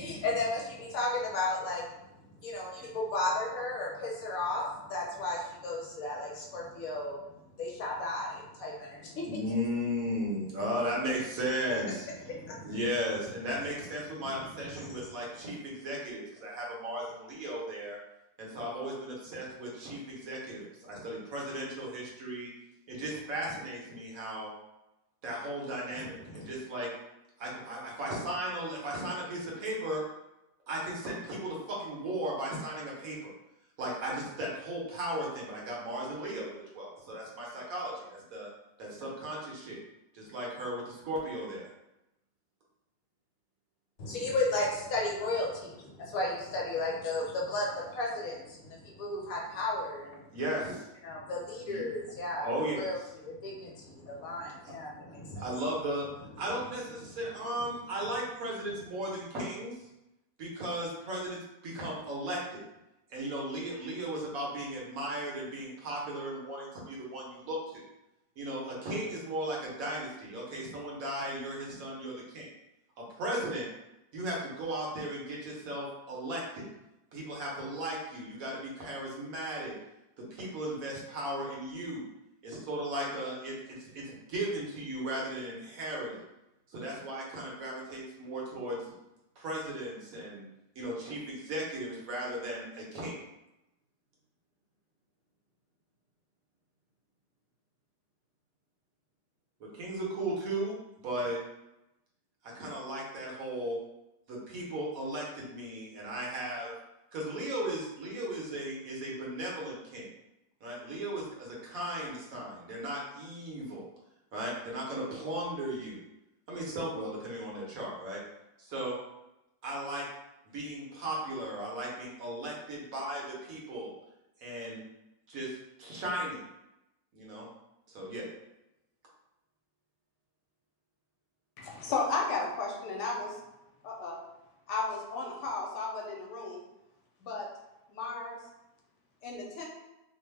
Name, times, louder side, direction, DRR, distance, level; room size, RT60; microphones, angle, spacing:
voice 1, 0.0-1.9 2.4-7.2 7.6-9.4 12.3-12.8 14.7-15.1 26.0-26.4 44.0-50.3 51.0-53.0 53.3-55.5, left 2 dB, 65° left, -3 dB, 1.1 m, -34 dB
voice 2, 9.2-12.1 12.6-18.0 18.4-22.5 22.9-24.5 25.2-26.9 27.4-30.0 30.7-33.3 33.8-38.5 38.8-39.8 40.1-41.7 50.3-50.8 51.6-51.8 52.4-52.9 54.6-54.7 55.4-56.1 56.4-59.7 60.4-62.6 63.1-67.8 68.4-72.5 73.0-73.7 74.1-76.7 77.1-79.7 80.2-82.0 82.4-86.2 86.7-88.9 89.4-90.4 90.7-93.2 99.6-100.8 101.0-101.4 102.4-103.8 104.3-106.7 107.1-110.1 110.6-113.9 114.3-116.0 116.5-118.2 118.6-119.0 119.6-120.1 120.5-123.9 124.4-124.8 125.3-126.4 127.1-127.5 127.9-128.3, right 1 dB, 60° right, -4 dB, 1.2 m, -36 dB
voice 3, 131.6-133.4 133.8-134.2 134.7-136.6 137.2-137.5 137.9-138.4 139.2-139.6, left 3 dB, 85° left, 0 dB, 1.2 m, -34 dB
3.0 x 2.1 x 3.2 m, 0.92 s
omnidirectional pair, 1.8 m